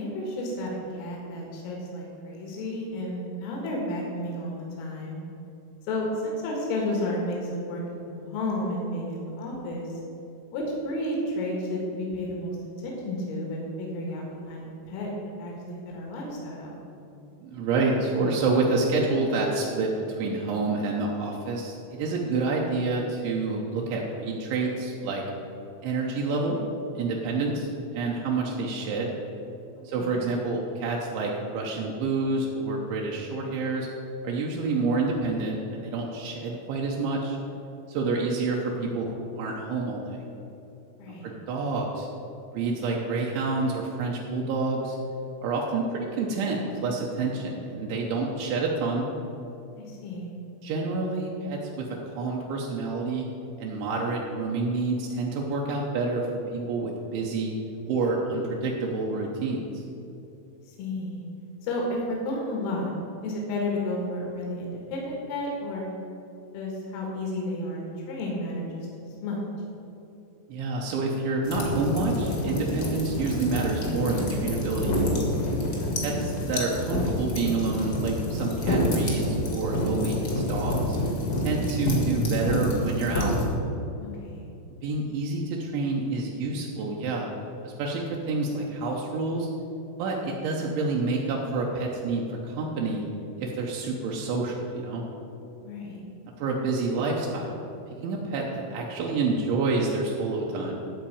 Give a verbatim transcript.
neighbors just got a cat that sheds like crazy, and now they're vacuuming all the time. So, since our schedules are a mix of working from home and being in the office, which breed trait should we pay the most attention to when figuring out what kind of pet would actually fit our lifestyle? Right, sure. So, with a schedule that's split between home and the office, it is a good idea to look at breed traits like energy level, independence, and how much they shed. So, for example, cats like Russian blues or British shorthairs are usually more independent and they don't shed quite as much. So, they're easier for people who aren't home all day. Now, Right. for dogs, breeds like greyhounds or French bulldogs are often pretty content with less attention and they don't shed a ton. I see. Generally, pets with a calm personality and moderate grooming needs tend to work out better for people with busy or unpredictable routines. I see. So, if we're going a lot, is it better to go for a really independent pet, or does how easy they are to train matter just as much? Yeah, so if you're not home much, independence usually matters more than trainability. Pets that are comfortable being alone, like some cat breeds or low maintenance dogs, tend to do better when you're out. Okay. Being easy to train is useful, yeah, especially for things like house rules, but it doesn't really make up for a pet's need for company if they're super social, you know? Right. Now, for a busy lifestyle, picking a pet that actually enjoys their solo time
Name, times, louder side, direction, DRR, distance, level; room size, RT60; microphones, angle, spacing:
voice 1, 0.0-5.2 5.8-10.0 10.5-16.8 30.0-30.2 41.0-41.3 49.8-50.3 60.7-61.3 61.6-62.9 63.2-65.9 66.5-69.5 75.8-76.1 84.0-84.4 95.6-96.1, left 1 dB, 85° left, -2 dB, 4.2 m, -32 dB
voice 2, 17.4-25.2 25.8-26.6 27.0-29.1 29.8-33.9 34.2-37.4 37.9-40.2 41.2-42.1 42.5-45.0 45.4-49.1 50.6-51.8 52.1-53.3 53.6-57.5 57.8-59.8 70.5-75.2 76.0-81.0 81.4-83.4 84.8-87.3 87.6-89.5 90.0-93.1 93.4-95.0 96.4-97.5 97.9-100.8, right 3 dB, 75° right, -2 dB, 3.1 m, -28 dB
sound 1, 71.4-83.4, equal, 70° left, 1.0 m, -27 dB
13.0 x 4.5 x 8.5 m, 2.8 s
omnidirectional pair, 5.6 m